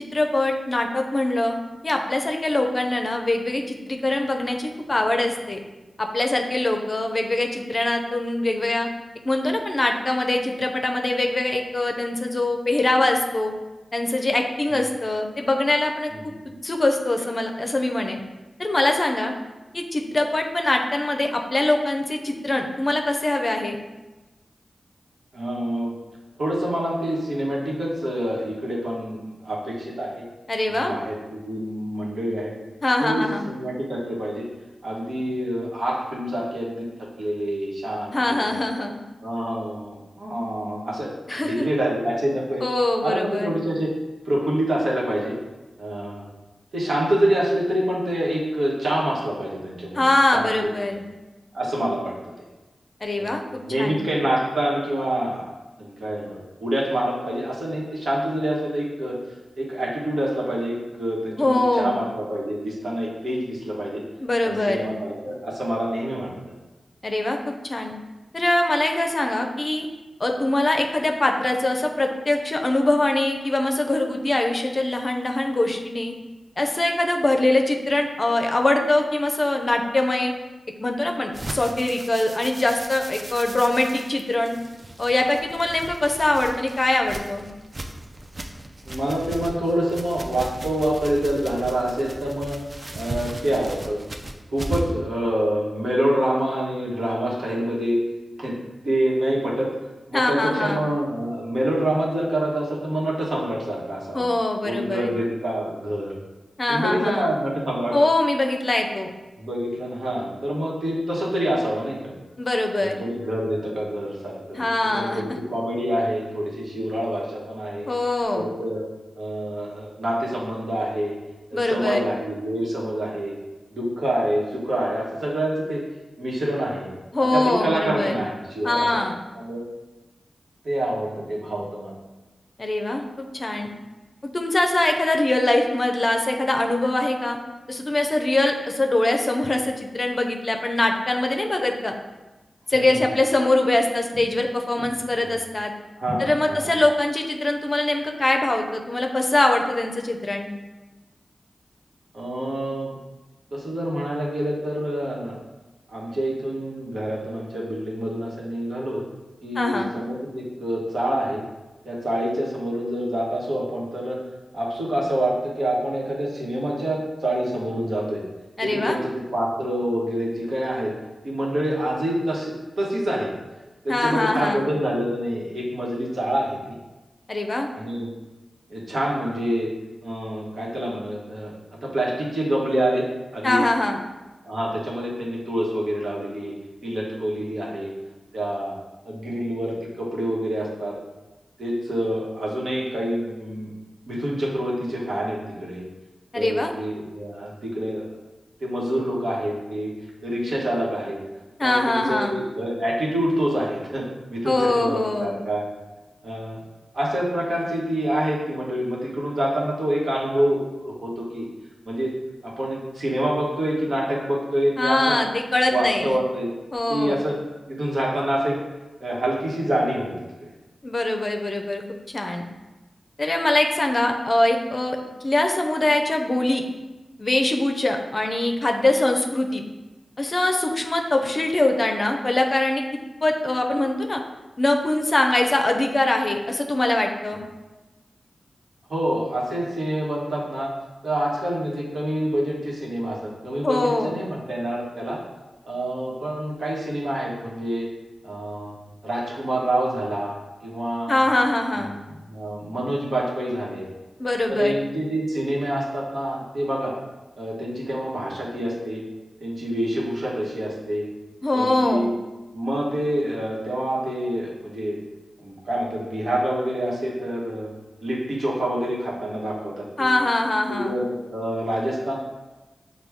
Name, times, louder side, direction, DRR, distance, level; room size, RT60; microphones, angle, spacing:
voice 1, 0.0-1.6 1.8-5.6 6.0-8.9 9.3-13.5 13.9-16.1 16.6-18.2 18.6-19.3 19.7-23.8 30.5-30.9 32.8-33.5 38.1-39.0 41.3-41.7 42.6-43.6 49.9-51.0 53.0-54.0 61.4-62.0 64.2-64.9 67.0-67.9 68.3-69.9 70.2-76.1 76.6-80.3 80.8-84.6 85.0-87.5 100.1-100.8 104.1-105.1 106.6-107.3 107.9-109.1 112.4-113.0 114.5-115.2 117.9-118.5 121.5-122.0 127.1-128.2 128.6-129.2 132.6-133.7 134.3-137.4 137.7-141.9 142.7-145.7 146.2-150.5 159.6-159.9 168.6-169.0 173.9-174.7 177.3-177.7 183.4-184.0 196.3-196.7 201.6-202.4 204.5-205.3 214.8-216.1 216.7-217.2 220.8-222.5 223.2-225.0 225.2-226.6 227.2-229.6 230.2-232.8 233.2-234.2 234.6-237.4 243.6-244.2 251.1-252.0 254.2-254.8 261.4-262.1 270.0-271.0, left 2 dB, 45° left, 3 dB, 0.5 m, -23 dB
voice 2, 25.3-25.9 26.4-30.2 30.7-32.5 33.0-34.5 34.8-36.9 37.2-38.6 39.2-42.6 43.0-43.9 44.2-45.4 45.8-46.3 46.7-50.0 50.3-50.5 50.9-51.0 51.5-52.1 53.2-53.4 53.7-55.5 55.8-59.2 59.6-64.0 64.4-66.3 88.8-92.6 92.9-94.0 94.5-98.0 98.4-98.5 98.8-99.7 100.1-104.2 104.6-106.1 106.7-108.0 109.4-112.1 112.8-114.6 114.9-117.9 118.3-118.8 119.2-121.1 121.5-123.4 123.7-125.8 126.2-126.9 127.2-128.9 129.3-129.6 130.6-131.9 142.7-143.0 144.1-144.2 144.8-144.9 145.2-145.3 146.0-146.7 152.1-152.9 153.5-155.4 155.9-159.0 159.4-161.4 161.8-164.2 164.5-168.2 168.6-170.9 171.2-173.3 173.8-176.8 177.7-178.1 178.7-179.7 180.0-181.5 181.8-183.0 183.3-183.7 184.4-186.5 186.8-187.9 188.3-188.7 189.0-191.0 191.6-193.7 194.1-195.8 196.3-198.0 198.6-199.9 200.2-201.2 201.6-205.7 206.2-206.6 206.9-211.5 211.8-212.1 212.4-215.2 215.7-216.5 216.9-217.3 217.7-218.6 219.0-220.1 220.4-220.5 238.9-240.7 241.0-245.2 245.6-247.9 248.2-248.7 249.0-250.4 250.6-251.2 251.8-252.0 252.3-253.9 254.5-256.9 257.4-259.1 259.4-261.1 261.5-262.1 262.5-265.0 265.4-267.7 268.0-270.1 270.7-272.2, right 1 dB, 70° right, -4 dB, 1.1 m, -26 dB
sound 1, 81.3-95.0, right 1 dB, 40° right, 0.4 m, -36 dB
5.9 x 2.3 x 3.4 m, 1.1 s
cardioid pair, 60°, 0 cm